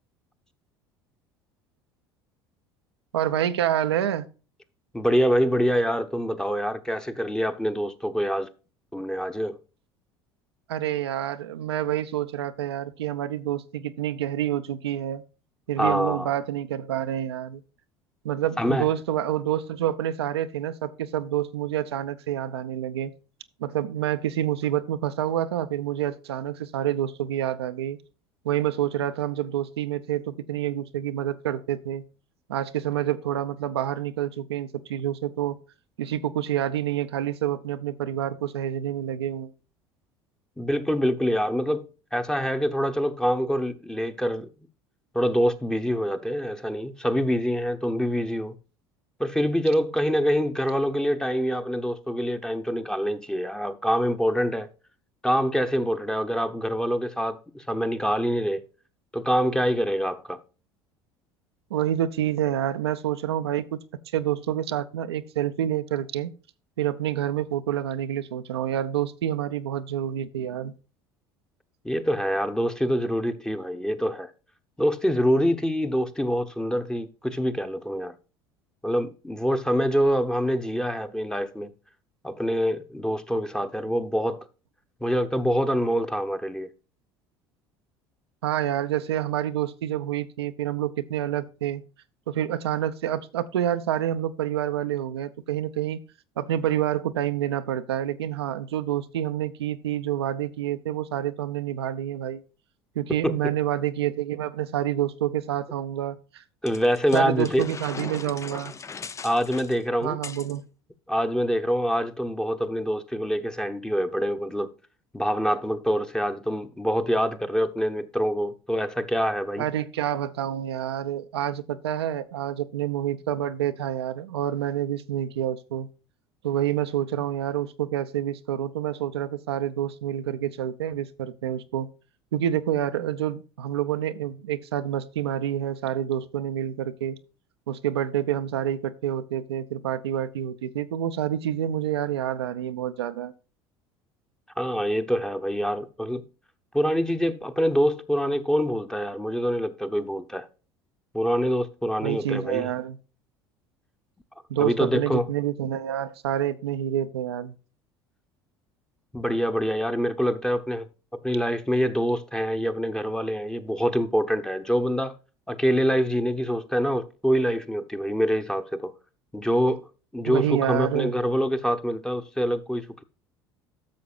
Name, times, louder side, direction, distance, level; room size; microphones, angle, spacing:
voice 1, 3.1-4.3 10.7-15.2 15.7-17.6 18.2-23.1 23.6-28.0 28.4-32.0 32.5-35.6 36.0-39.5 61.7-63.8 64.1-66.3 66.8-70.7 88.4-91.8 92.3-96.0 96.4-102.4 103.0-106.4 107.1-108.7 110.0-110.6 119.6-125.9 126.4-131.9 132.3-137.2 137.7-143.3 152.0-153.0 154.5-157.5 170.2-171.1, right 11 dB, 75° right, 0.6 m, -28 dB
voice 2, 4.9-8.5 8.9-9.6 15.8-16.3 18.6-18.9 40.6-44.5 45.1-48.6 49.2-54.7 55.2-58.6 59.1-60.4 71.8-74.3 74.8-78.1 78.8-81.7 82.2-84.5 85.0-86.7 103.2-103.5 106.6-107.7 109.2-110.2 111.1-114.7 115.1-119.7 144.6-146.2 146.7-150.5 151.1-152.7 154.6-155.3 159.1-165.2 165.5-168.9 169.3-169.9 170.1-173.0, equal, 5° left, 1.0 m, -25 dB
sound 1, 106.7-110.6, left 5 dB, 20° left, 0.5 m, -39 dB
12.5 x 6.7 x 2.4 m
figure-of-eight pair, 65°, 13 cm